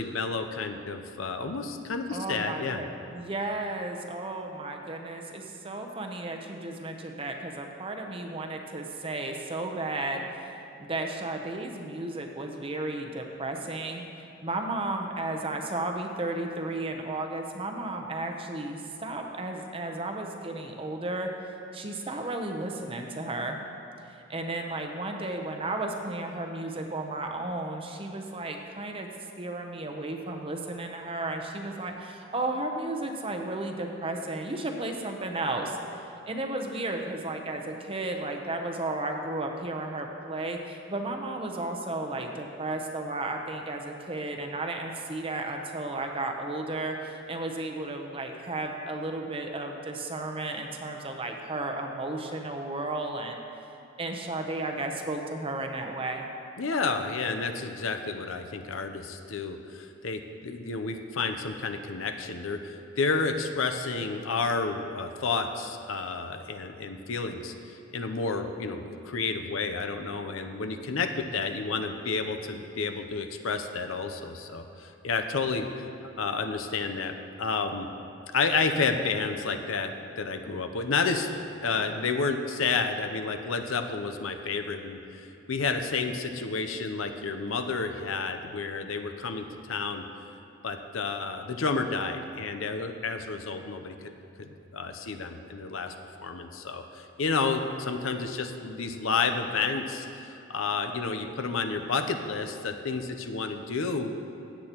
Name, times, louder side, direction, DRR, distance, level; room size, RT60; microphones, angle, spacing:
voice 1, 0.0-2.8 56.6-75.9 76.2-77.9 78.3-81.3 81.6-90.0 90.6-94.1 94.4-104.1, left 4 dB, 85° left, 6 dB, 0.7 m, -30 dB
voice 2, 2.1-10.5 10.8-14.0 14.4-21.3 21.7-23.7 24.1-29.1 29.4-35.8 36.3-53.4 54.0-56.2, right 2 dB, 25° right, 3 dB, 0.7 m, -33 dB
16.0 x 8.4 x 3.0 m, 2.7 s
head